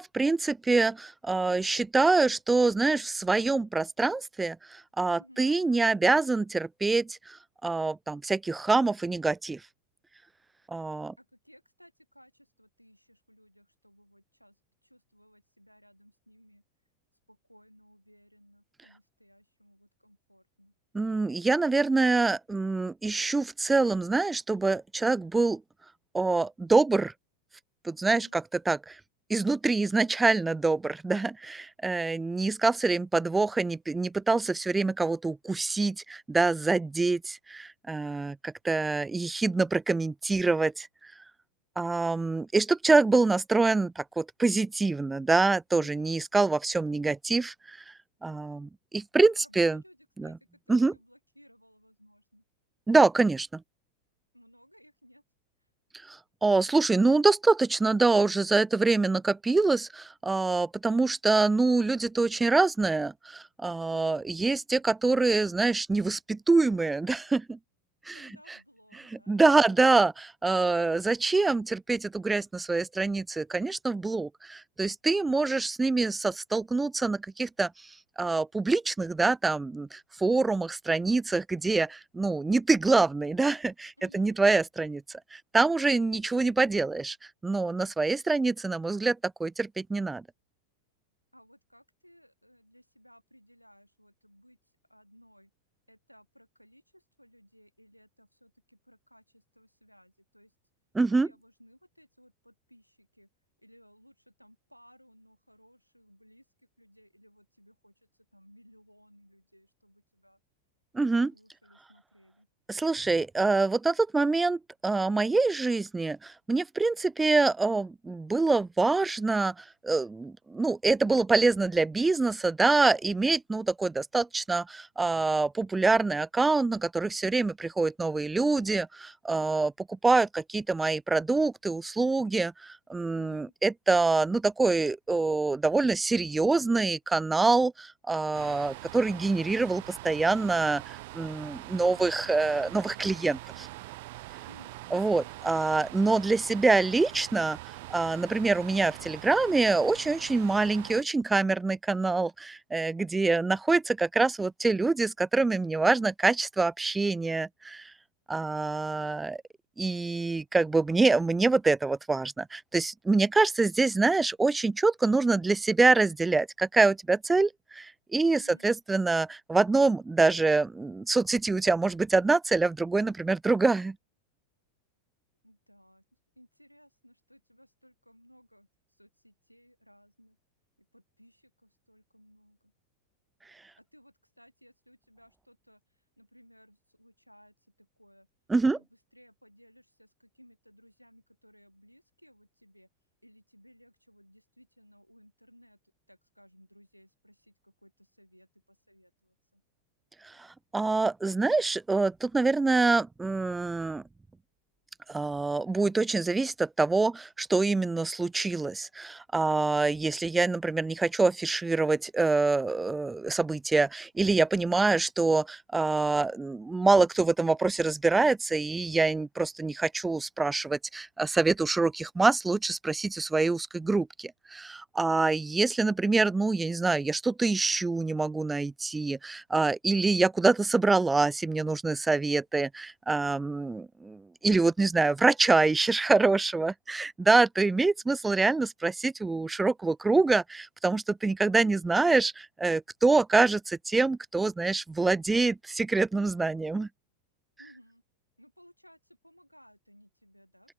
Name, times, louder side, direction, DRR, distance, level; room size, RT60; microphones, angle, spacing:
voice 1, 0.0-7.4 7.6-9.6 10.7-11.1 20.9-25.6 26.1-27.1 27.8-29.0 29.3-40.9 41.8-47.9 48.2-49.8 50.2-50.3 50.7-50.9 52.9-53.6 56.1-67.6 68.1-68.2 69.3-77.7 78.2-85.0 85.3-87.2 87.4-90.2 100.9-101.3 110.9-111.3 112.7-143.7 144.9-147.6 147.9-157.9 158.3-159.4 159.8-174.0 188.5-188.8 200.7-204.0 205.1-246.9, right 3 dB, 10° right, 0.5 m, -25 dB
voice 2, 5.2-5.5 11.2-16.6 17.3-20.7 28.1-28.4 45.8-46.3 49.4-52.4 54.3-55.2 55.6-55.7 63.9-64.3 68.1-69.5 84.0-84.5 91.3-95.5 95.9-100.6 101.1-103.3 103.6-110.4 110.9-112.5 133.1-133.5 144.5-144.8 168.4-168.7 175.4-180.4 180.8-182.7 183.7-188.3 188.6-192.9 193.2-195.8 196.1-199.6 225.1-225.4 247.6-248.0 248.4-250.7, equal, 90° left, 4.9 m, -59 dB
sound 1, 138.3-151.0, right 21 dB, 50° right, 1.3 m, -43 dB
open air
figure-of-eight pair, 90°, 0 cm